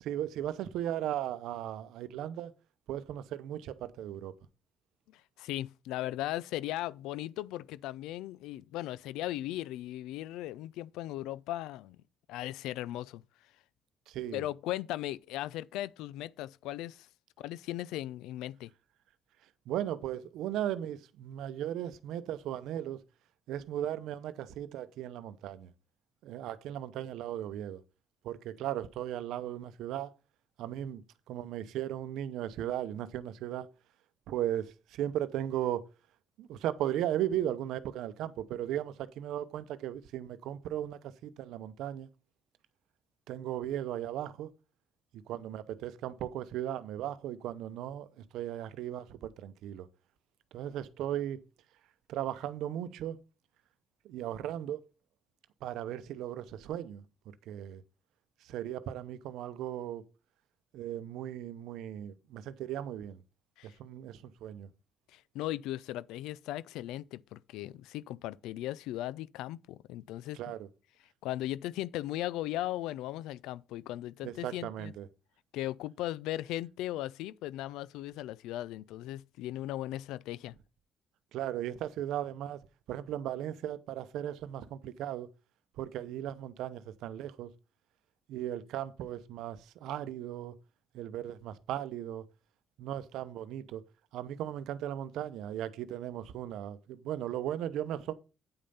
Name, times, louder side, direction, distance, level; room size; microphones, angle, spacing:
voice 1, 0.0-2.5 2.9-4.3 14.1-14.5 19.7-23.0 23.5-25.7 26.2-27.8 28.2-30.1 30.6-31.0 31.3-33.7 34.3-35.8 36.4-42.1 43.3-44.5 45.3-49.9 50.5-51.4 52.1-53.2 54.0-54.8 55.6-57.8 58.4-60.0 60.7-63.2 63.6-64.7 70.3-70.7 74.2-75.1 81.3-82.6 82.9-85.3 85.8-87.5 88.3-90.6 90.9-92.3 92.8-93.8 94.1-98.1, right 11 dB, 80° right, 0.7 m, -37 dB
voice 2, 5.1-12.0 12.3-13.2 14.3-17.1 17.4-18.7 63.6-63.8 65.1-70.4 71.2-74.9 75.5-80.5, left 14 dB, 90° left, 0.3 m, -37 dB
8.9 x 5.2 x 5.5 m
supercardioid pair, 75°, 0 cm